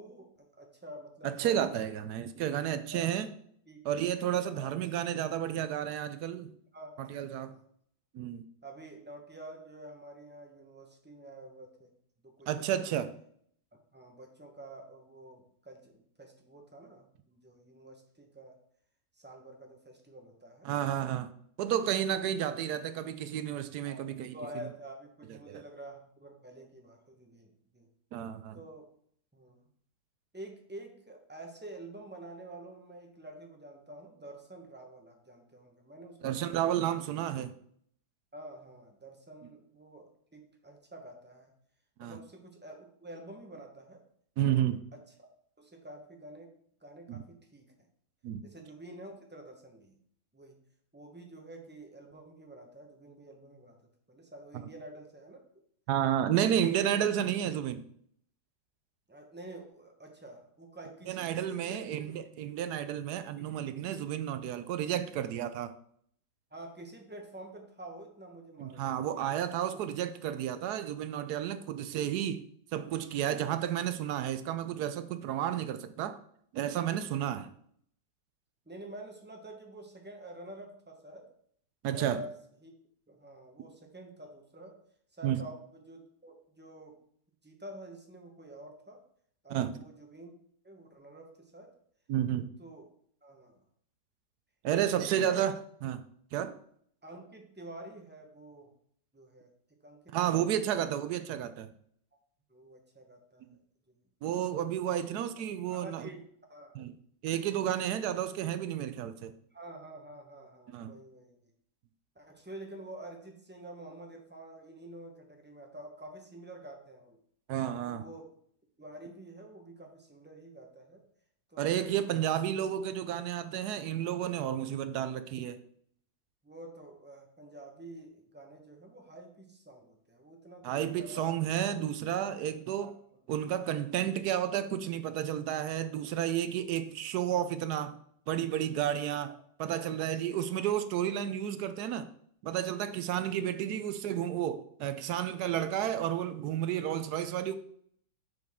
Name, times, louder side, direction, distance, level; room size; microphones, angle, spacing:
voice 1, 0.0-1.7 2.9-3.2 3.7-3.8 4.5-4.7 6.7-7.6 8.6-11.9 12.2-13.0 13.9-18.6 19.2-20.7 23.8-27.9 28.5-28.9 29.3-29.6 30.3-36.7 38.3-41.5 42.0-44.0 44.5-44.6 44.9-45.0 45.6-46.5 46.8-47.6 48.4-50.0 50.3-50.6 50.9-53.8 54.1-55.4 56.4-56.7 59.1-62.2 63.4-63.5 66.5-69.4 78.7-81.3 81.9-82.3 82.6-82.7 83.1-84.8 85.1-87.0 87.4-89.0 89.4-90.3 90.6-91.7 92.6-92.9 93.2-93.6 94.7-95.4 97.0-98.7 99.1-99.5 99.8-100.7 102.5-103.6 103.9-104.0 104.9-105.1 105.7-106.2 106.5-106.8 109.5-111.4 112.1-117.2 117.8-118.3 118.8-121.0 121.5-122.4 126.4-131.5 132.8-133.2 139.7-140.0 141.3-141.4, right 1 dB, 10° right, 0.6 m, -48 dB
voice 2, 1.2-3.3 3.8-6.5 7.0-7.5 8.1-8.4 12.5-13.1 20.6-21.3 21.6-24.3 25.5-25.6 28.1-28.6 36.2-37.5 42.0-42.2 44.4-44.8 47.1-47.2 48.2-48.4 55.9-57.8 61.1-65.7 68.6-72.4 72.7-76.2 76.5-77.5 81.8-82.2 85.2-85.4 89.5-89.7 92.1-92.5 94.6-95.5 95.8-96.0 96.3-96.6 100.1-101.7 104.2-106.1 106.8-106.9 107.2-109.3 110.7-110.9 117.5-118.0 121.6-125.6 130.6-132.9 133.3-137.9 138.3-139.3 139.6-142.1 142.4-147.6, right 10 dB, 75° right, 1.0 m, -31 dB
6.9 x 6.2 x 3.6 m
omnidirectional pair, 1.9 m